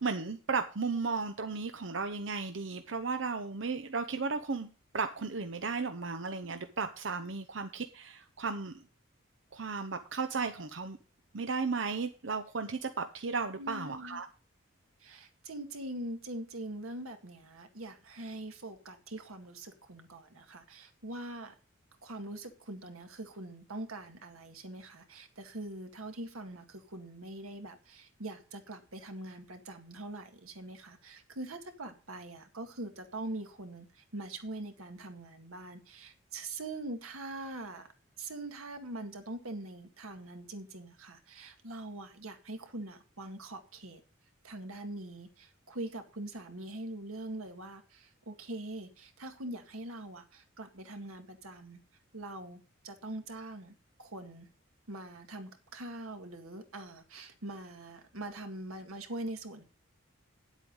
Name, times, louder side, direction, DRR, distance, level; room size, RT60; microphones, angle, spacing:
voice 1, 0.0-4.7 4.9-8.8 9.5-11.0 11.3-14.3, right 4 dB, 60° right, 8 dB, 0.8 m, -35 dB
voice 2, 13.6-14.2 15.0-21.6 22.0-37.9 38.2-44.0 44.4-51.8 52.1-53.7 54.0-54.5 54.9-59.6, right 1 dB, 85° right, 6 dB, 1.9 m, -43 dB
9.8 x 8.2 x 5.3 m, 0.36 s
head